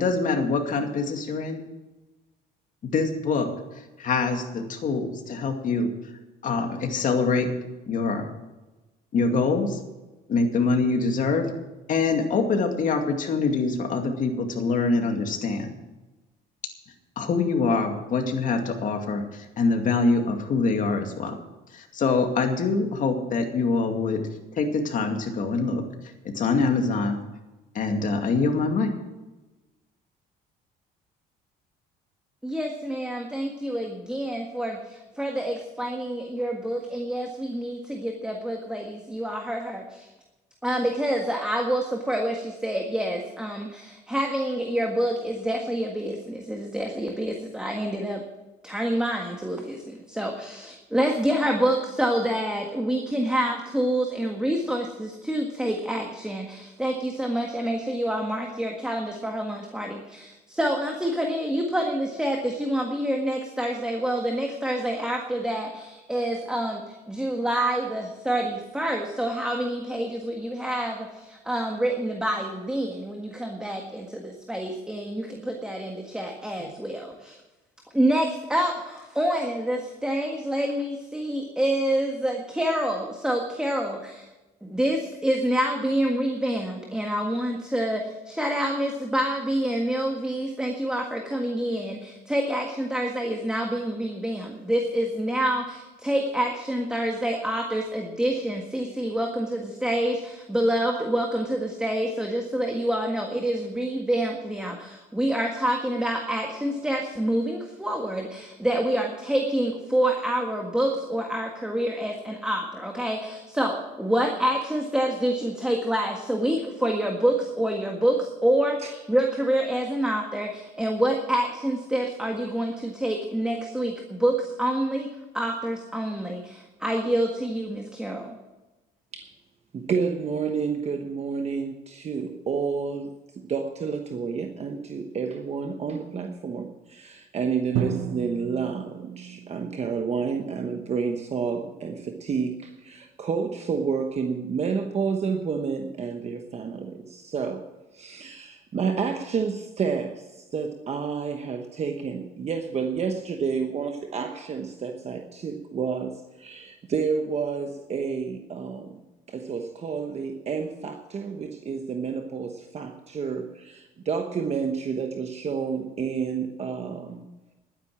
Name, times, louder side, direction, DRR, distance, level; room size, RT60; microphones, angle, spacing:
voice 1, 0.0-1.6 2.8-3.5 4.0-5.9 6.4-7.5 7.9-8.3 9.1-9.8 10.3-11.5 11.9-15.7 17.2-21.4 21.7-24.2 24.6-25.8 26.2-27.2 27.7-28.9, left 4 dB, 50° left, 4 dB, 2.3 m, -24 dB
voice 2, 32.4-40.1 40.6-48.2 48.6-77.4 77.9-84.3 84.6-125.1 125.3-128.4, right 1 dB, 5° right, 2 dB, 1.6 m, -27 dB
voice 3, 129.7-147.7 147.9-156.1 156.4-159.0 159.3-167.2, right 5 dB, 40° right, 5 dB, 1.1 m, -30 dB
Drum, 137.7-141.5, right 8 dB, 90° right, 1.0 m, -35 dB
11.5 x 9.7 x 7.5 m, 1.1 s
cardioid pair, 110°, 17 cm